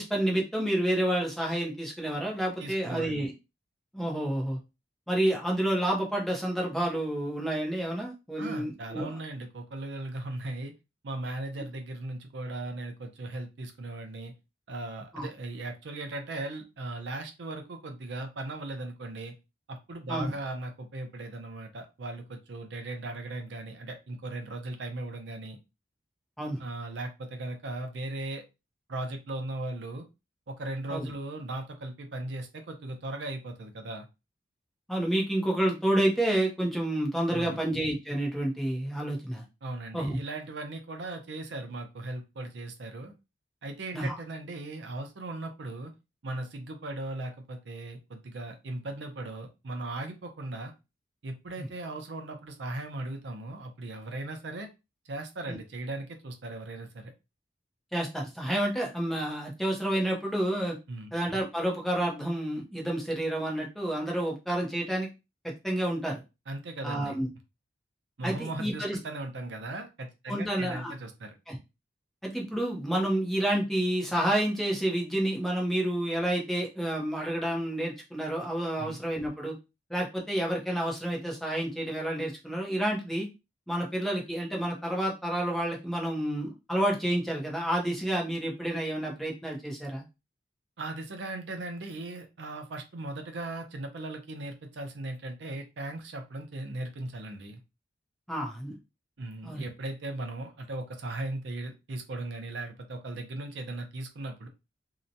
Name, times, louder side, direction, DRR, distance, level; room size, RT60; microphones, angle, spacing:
voice 1, 0.0-3.3 3.9-4.6 5.1-9.1 15.1-15.3 20.1-20.3 26.4-26.6 30.9-31.1 34.9-39.4 39.9-40.2 43.9-44.1 51.6-51.7 55.5-55.6 57.9-60.8 61.1-65.1 65.4-66.2 66.8-67.3 68.2-69.0 70.3-70.9 71.5-71.6 72.2-79.5 79.9-83.3 83.7-90.0 98.3-98.7 99.4-99.7, right 1 dB, ahead, -2 dB, 0.6 m, -29 dB
voice 2, 2.6-3.3 8.4-10.7 11.0-14.3 14.7-19.3 19.7-25.6 26.6-28.4 28.9-30.0 30.5-34.1 37.3-37.6 39.6-43.1 43.6-45.9 46.2-50.7 51.2-54.7 55.1-57.1 60.9-61.1 66.5-67.2 68.2-71.3 78.8-79.0 90.8-97.6 99.2-104.5, right 2 dB, 65° right, 5 dB, 0.5 m, -38 dB
2.8 x 2.1 x 2.6 m, 0.26 s
head